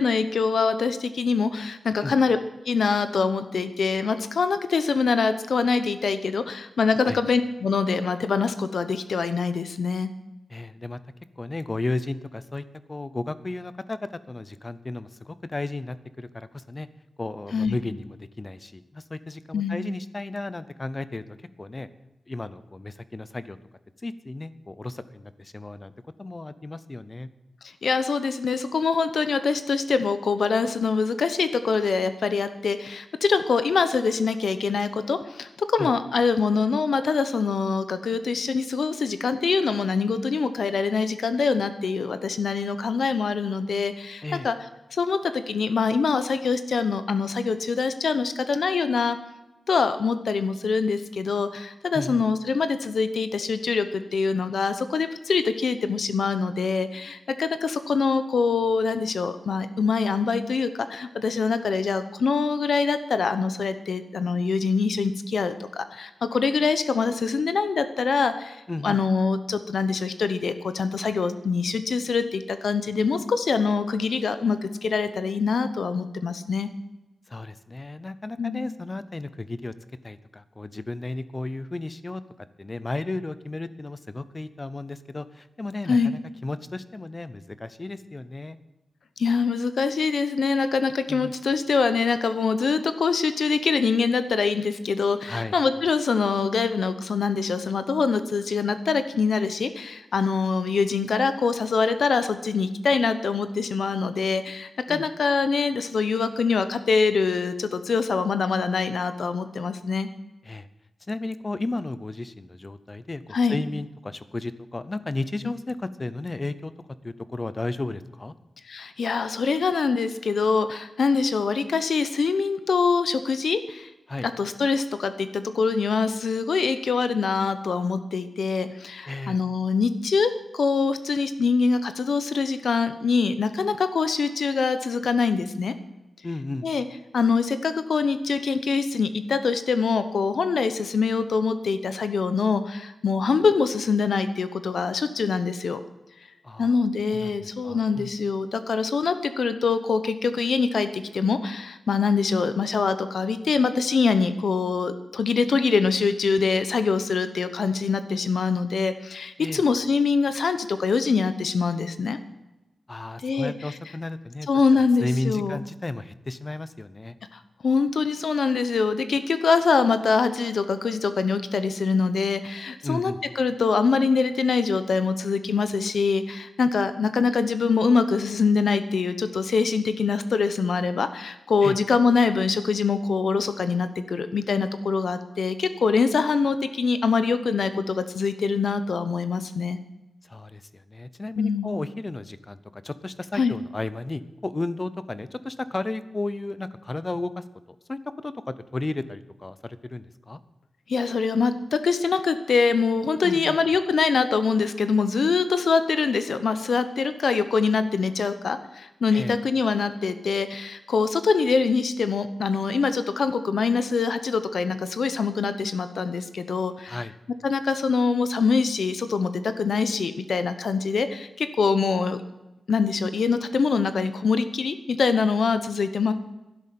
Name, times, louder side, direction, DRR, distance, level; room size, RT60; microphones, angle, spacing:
voice 1, 0.0-2.4 2.7-10.1 17.5-17.8 19.5-19.9 27.8-44.5 44.9-49.2 49.7-68.6 68.8-76.7 78.4-78.7 85.9-86.1 89.2-110.1 113.3-113.6 118.7-123.9 124.2-135.7 136.6-136.8 137.1-145.8 146.6-162.2 163.2-163.5 164.5-165.6 167.3-189.8 191.4-191.7 193.4-193.6 200.9-217.0 217.4-222.2 222.7-226.1, left 5 dB, 70° left, 11 dB, 0.9 m, -24 dB
voice 2, 10.5-11.0 11.4-16.9 17.2-21.2 21.6-21.9 22.3-23.6 24.0-25.9 26.2-27.3 35.8-35.9 44.2-44.5 51.9-52.2 68.7-69.0 77.3-79.7 80.0-82.2 82.6-88.6 91.1-91.3 95.3-95.5 104.9-105.1 110.4-110.7 111.1-116.7 117.0-118.3 124.1-124.3 129.1-129.4 136.2-136.7 146.4-146.8 147.1-148.1 159.4-159.6 162.9-167.2 172.8-173.2 181.6-181.8 190.2-197.4 197.9-200.4 203.2-203.6 209.1-209.4 216.9-217.1, left 2 dB, 25° left, 14 dB, 0.7 m, -33 dB
12.0 x 11.0 x 7.6 m, 0.99 s
wide cardioid pair, 175°, 0 cm